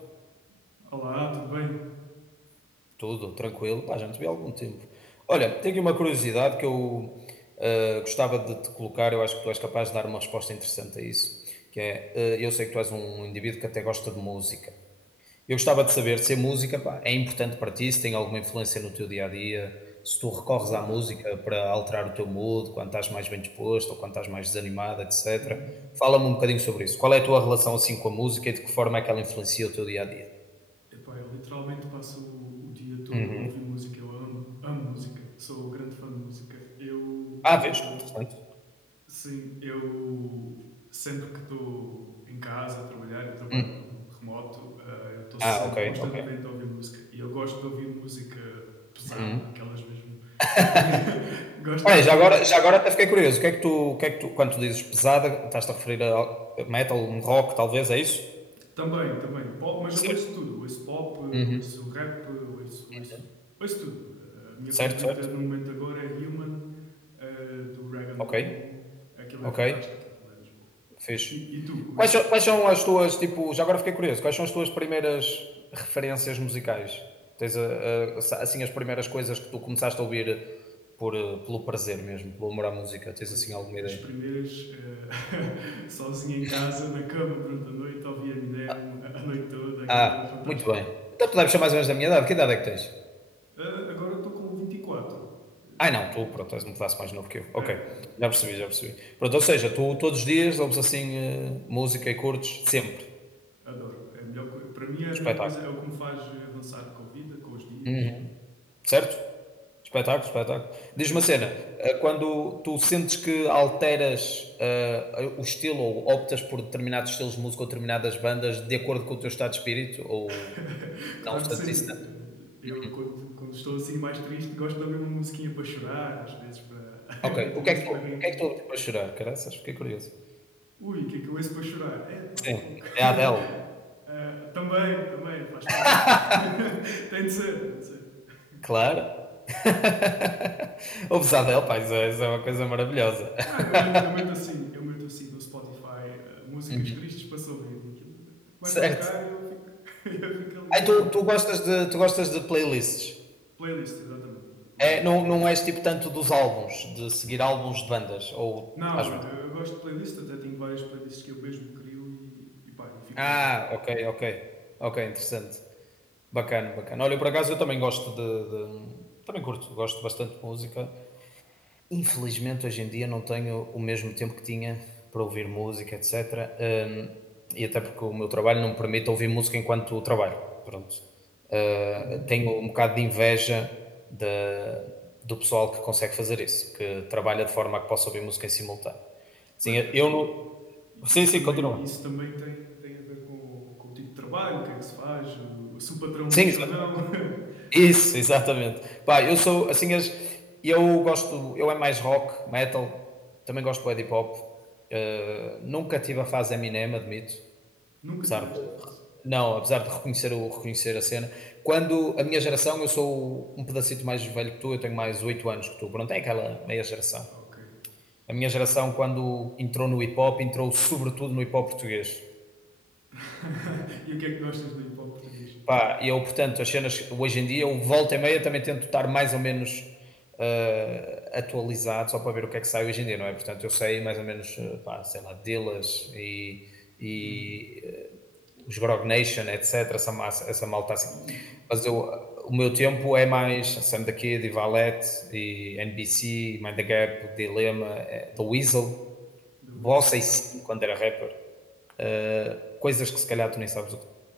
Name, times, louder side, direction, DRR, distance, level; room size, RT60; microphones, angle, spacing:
voice 1, 0.8-1.8 20.6-20.8 25.4-25.6 30.9-37.9 39.1-40.5 40.9-48.6 49.0-52.4 58.8-63.2 63.6-66.6 67.2-68.7 69.1-69.8 70.2-70.5 71.1-72.0 83.3-90.6 93.5-95.3 95.6-95.8 96.4-96.7 97.6-98.1 103.6-108.3 111.0-111.4 120.3-128.2 130.8-133.5 134.1-135.9 136.4-138.6 143.4-148.3 148.6-149.4 149.8-151.0 153.6-154.5 154.8-154.9 158.8-162.5 162.8-163.4 182.0-182.2 189.6-190.1 190.9-197.7 208.0-209.0 217.3-217.7 223.1-225.5 237.1-237.5 241.1-241.4 249.6-250.0, right 1 dB, 80° right, 0 dB, 1.9 m, -34 dB
voice 2, 3.0-4.8 5.3-7.1 7.6-14.6 15.5-19.8 20.0-25.6 26.0-30.3 33.1-33.5 37.4-37.9 38.1-38.3 43.5-43.6 45.4-46.3 49.1-49.4 50.4-51.0 51.8-58.2 60.0-60.1 61.3-61.6 62.9-63.2 64.7-65.2 68.2-68.5 69.4-69.8 71.0-71.3 72.0-75.4 75.7-77.0 77.4-80.4 81.0-84.0 86.4-86.7 88.7-88.8 89.9-90.2 90.5-90.9 91.2-92.9 95.8-97.8 98.2-103.0 105.3-105.5 107.9-108.3 108.8-109.2 109.9-120.5 121.3-121.6 127.2-130.1 132.4-132.6 132.9-133.4 135.7-136.5 138.6-139.1 139.5-144.1 146.7-147.0 148.8-149.0 150.7-153.1 154.8-158.7 159.0-159.1 163.2-164.4 164.8-165.5 166.3-168.9 169.3-170.9 171.9-174.8 175.1-177.1 177.5-180.4 180.7-181.0 181.5-183.7 184.1-184.9 185.2-189.0 189.6-190.3 191.0-191.8 196.3-196.7 197.7-203.0 203.5-204.4 204.9-207.4 208.3-208.9 209.2-217.3 218.3-222.2 225.7-229.8 230.4-236.6 237.0-238.1 238.6-248.9 249.8-251.3 252.0-254.0, left 1 dB, 5° left, 8 dB, 0.3 m, -26 dB
13.0 x 4.5 x 6.5 m, 1.4 s
head